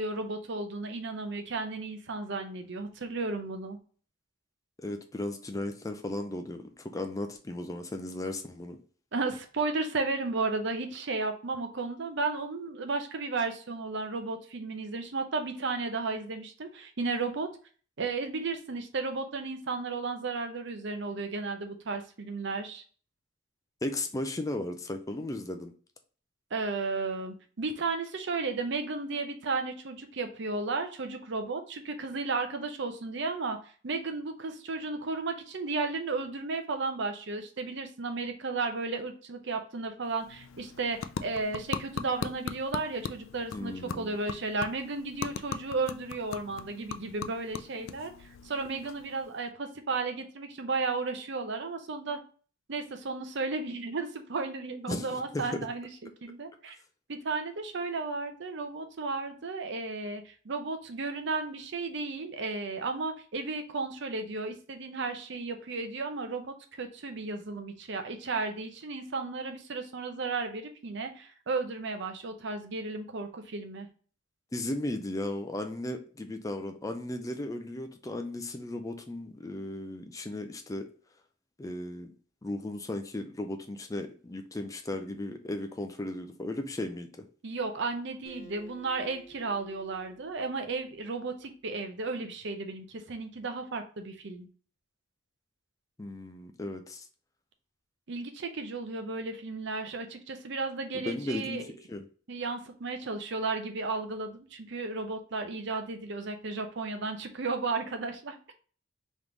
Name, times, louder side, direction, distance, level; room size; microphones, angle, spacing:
voice 1, 0.0-3.8 9.1-17.5 18.0-22.8 26.5-33.6 33.8-52.2 52.7-56.8 57.1-73.9 87.4-94.5 98.1-101.7 102.3-108.5, right 3 dB, 60° right, 0.7 m, -34 dB
voice 2, 4.8-8.8 23.8-25.7 43.5-44.2 54.9-55.5 74.5-80.9 81.6-82.1 82.4-87.2 96.0-97.1 100.9-101.6 101.9-102.1, left 1 dB, 15° left, 0.4 m, -36 dB
sound 1, 40.0-49.5, left 6 dB, 85° left, 0.3 m, -40 dB
Acoustic guitar, 88.3-91.7, right 2 dB, 35° left, 1.2 m, -54 dB
3.6 x 3.1 x 3.8 m
head